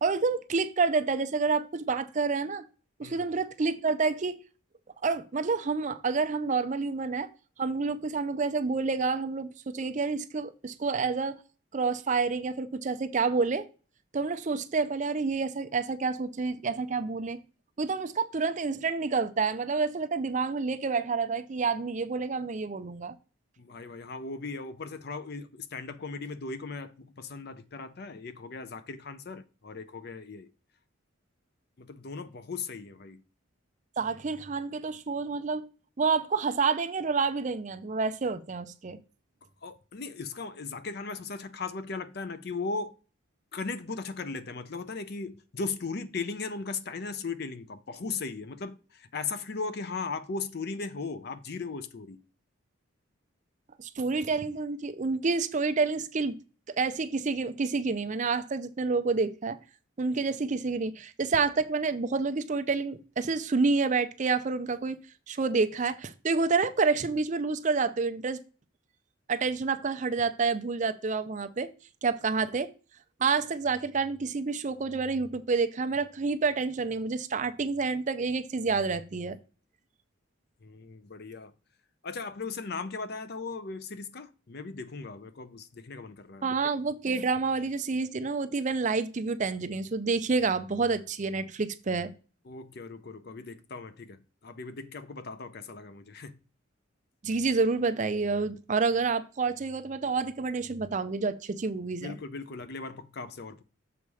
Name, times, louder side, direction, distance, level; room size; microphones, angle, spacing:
voice 1, 0.0-2.6 3.0-4.4 5.0-7.3 7.6-11.4 11.7-13.7 14.1-17.4 17.8-23.1 34.0-35.7 36.0-39.0 53.8-56.3 56.7-59.6 60.0-65.0 65.3-68.4 69.3-71.7 72.0-72.7 73.2-79.4 86.4-92.1 97.2-102.2, right 4 dB, 35° right, 0.5 m, -28 dB
voice 2, 23.6-30.5 31.8-33.2 39.6-42.9 43.5-52.2 80.6-81.5 82.0-86.5 92.5-96.4 101.9-103.6, left 4 dB, 50° left, 0.5 m, -37 dB
7.1 x 4.1 x 4.8 m
head